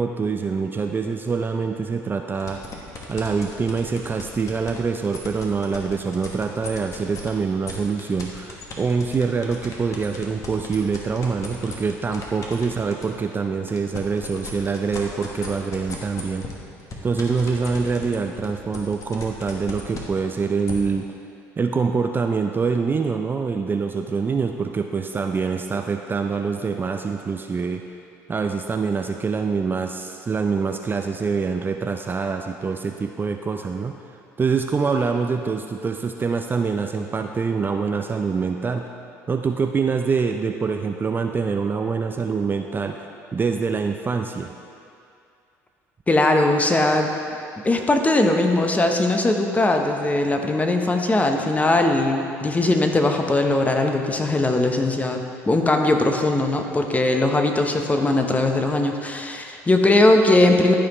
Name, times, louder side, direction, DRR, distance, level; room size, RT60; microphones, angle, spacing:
voice 1, 0.0-2.6 3.1-16.5 17.0-21.1 21.6-27.8 28.3-34.0 34.4-39.0 39.3-43.0 43.3-44.5, right 5 dB, 25° right, 4 dB, 0.4 m, -25 dB
sound 1, 2.4-7.3 7.6-13.1 13.5-20.7, left 4 dB, 45° left, 1.3 m, -36 dB
voice 2, 46.1-47.1 47.6-60.7, left 2 dB, 20° left, 4 dB, 0.8 m, -20 dB
12.5 x 5.0 x 3.0 m, 2.5 s
hypercardioid pair, 70°, 8 cm